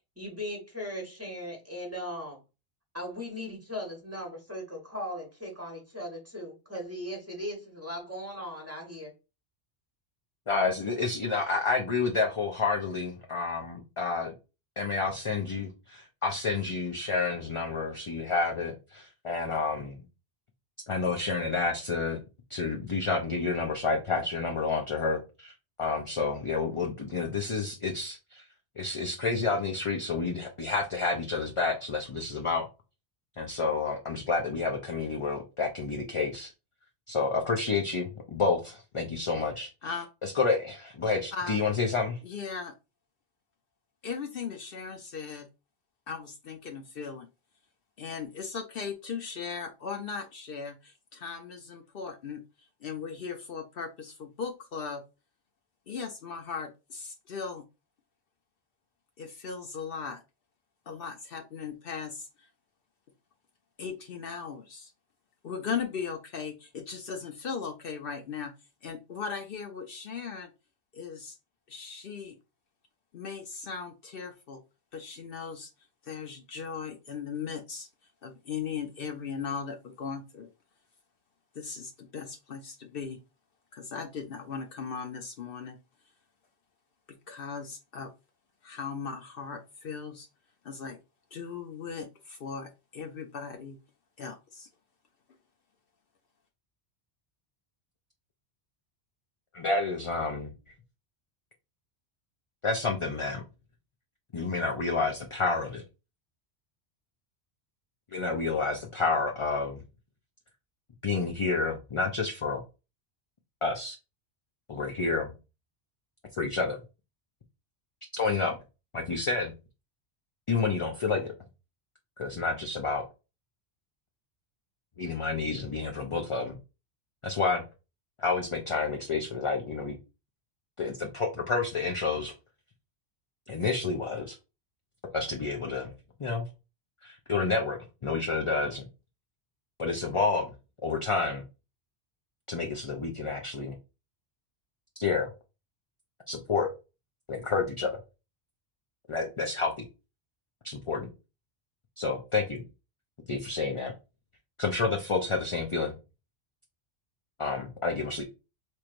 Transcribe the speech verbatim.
You be encouraged, Sharon, and um, uh, we need each other's numbers so we could call and check on each other too. Cause yes, it is. There's a lot going on out here. Uh, it's, it's you know I, I agree with that wholeheartedly. Um, uh, I mean, I'll send you, I'll send you Sharon's number so you have it. And um, I know Sharon had asked to to reach out and get your number, so I passed your number on to her. Um, so yeah, we'll, we'll you know this is it's it's it's crazy out in these streets, so we we have to have each other's back. So that's what this is about. And so uh, I'm just glad that we have a community where that can be the case. So I appreciate you both. Thank you so much. Uh, Let's go to, go ahead. Uh, Do you want to say something? Yeah. Everything that Sharon said, I was thinking and feeling. And it's okay to share or not share. Time is important. And we're here for a purpose for book club. Yes, my heart still, it feels a lot. A lot's happened in the past eighteen hours. We're going to be okay. It just doesn't feel okay right now. And what I hear with Sharon is she may sound tearful, but she knows there's joy in the midst of any and every and all that we're going through. This is the best place to be, because I did not want to come on this morning because of how my heart feels. I was like, do it for everybody else. That is, um, that's something, man. You may not realize the power of it. You may not realize the power of being here, not just for us, but we're here for each other. Showing up, like you said, even when you don't feel like it. Because it's not just about meeting my needs and being here for a book club. That's why I always make time, make space for this. I, you know, we, the, the, the purpose of the intros initially was for us to be able to, you know, be able to network, know each other does. But it's evolved over time to make it so that we can actually share, support, and encourage each other. And that, that's healthy. That's important. So thank you, Dave, for saying that. Because I'm sure that folks have the same feeling. Um, I didn't get much sleep.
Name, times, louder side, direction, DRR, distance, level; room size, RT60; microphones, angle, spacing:
voice 1, 0.2-2.4 2.9-9.1, equal, 15° right, 0 dB, 1.1 m, -38 dB
voice 2, 10.5-14.3 14.8-20.0 20.9-22.2 22.5-25.5 25.8-28.4 28.8-32.6 33.4-36.5 37.1-39.7 40.2-42.2 99.5-100.5 102.6-103.4 104.3-105.8 108.1-109.8 111.0-112.6 113.6-114.0 114.7-115.3 116.4-116.8 118.1-118.5 118.9-119.5 120.5-121.3 122.2-123.0 125.0-126.6 127.2-127.6 128.2-130.0 130.8-132.3 133.5-134.3 135.1-135.9 136.2-136.5 137.0-138.8 139.8-140.5 140.8-141.4 142.5-143.7 145.0-145.3 146.3-146.7 147.3-148.0 149.1-149.9 150.6-151.1 152.0-152.6 153.3-153.9 154.6-155.9 157.4-158.2, left 4 dB, 40° left, 2 dB, 0.5 m, -29 dB
voice 3, 42.2-42.7 44.0-45.5 46.1-47.3 48.0-52.4 52.8-55.0 55.9-57.6 59.2-60.2 60.9-62.5 63.8-64.9 65.4-68.5 68.8-70.5 70.9-71.4 71.7-72.4 73.1-74.6 74.9-75.7 76.1-77.9 78.2-80.5 81.5-83.2 83.7-85.8 87.1-88.1 88.6-90.3 90.6-91.0 91.3-93.8 94.2-94.7, left 6 dB, 60° left, 5 dB, 0.8 m, -38 dB
4.4 x 3.1 x 2.5 m, 0.28 s
omnidirectional pair, 1.1 m